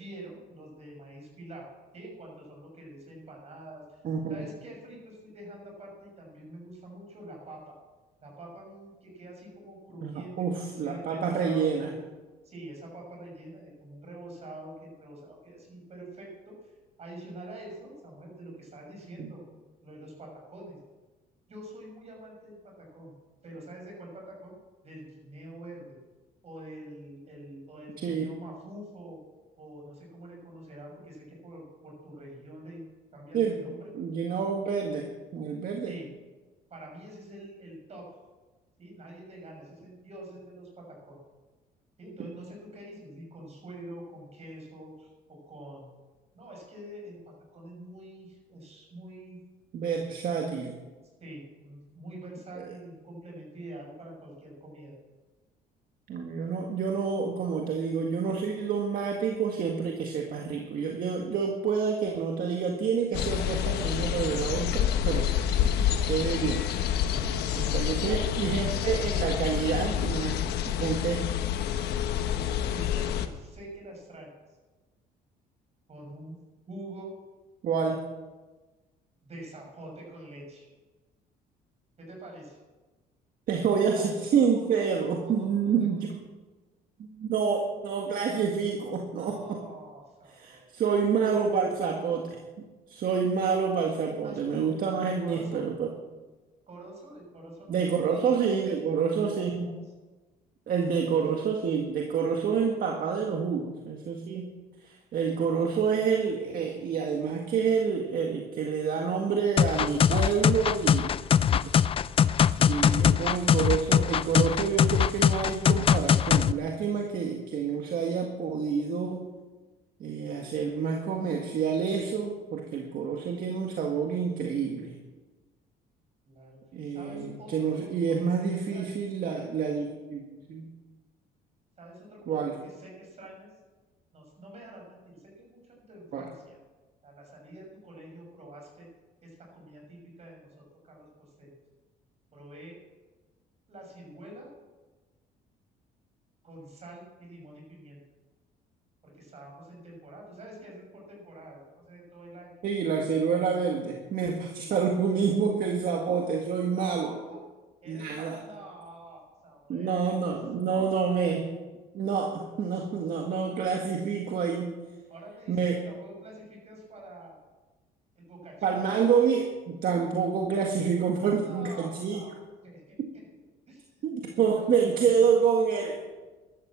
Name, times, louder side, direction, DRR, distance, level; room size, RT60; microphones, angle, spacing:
voice 1, 0.0-4.0 4.3-7.7 8.2-12.0 12.4-19.4 19.8-20.8 21.5-23.1 23.4-24.6 24.8-26.0 26.4-29.2 29.6-32.9 33.1-33.9 35.8-36.1 36.7-38.1 38.8-41.2 42.0-45.9 46.3-49.4 51.2-54.9 66.3-66.5 67.1-69.2 72.2-74.6 75.9-76.4 76.7-77.1 79.2-80.7 82.0-82.6 83.6-86.0 89.2-90.7 94.0-95.6 96.7-99.3 99.6-99.8 101.4-101.5 126.3-127.9 128.2-129.0 131.8-133.5 134.1-136.6 137.0-138.9 139.2-141.5 142.3-142.8 143.7-144.5 146.4-148.0 149.0-152.5 154.6-154.8 155.2-155.3 156.8-157.4 157.8-160.4 162.2-162.3 162.7-162.9 165.1-167.4 168.2-168.9 171.3-173.3 173.7-174.9 175.5-175.9, right 1 dB, 40° right, 1 dB, 7.2 m, -46 dB
voice 2, 4.0-4.4 10.0-11.9 19.2-19.3 28.0-28.2 33.3-33.6 33.9-35.0 35.3-35.9 49.7-50.8 52.6-52.7 56.1-66.6 67.7-71.3 77.6-78.0 83.5-86.1 87.0-89.6 90.3-92.4 92.9-95.9 97.7-99.7 100.7-104.5 104.8-111.1 112.3-119.2 120.0-125.0 126.7-130.7 132.3-132.6 136.1-136.3 152.6-157.1 157.9-158.4 159.7-161.4 161.9-164.7 165.5-165.8 168.6-172.2 173.0-173.1 174.0-176.0, right 6 dB, 60° right, 2 dB, 1.9 m, -28 dB
sound 1, 63.1-73.3, left 10 dB, 75° left, 1.2 m, -28 dB
sound 2, 109.6-116.5, left 8 dB, 35° left, 0.4 m, -22 dB
13.5 x 12.5 x 7.6 m, 1.2 s
cardioid pair, 110°, 17 cm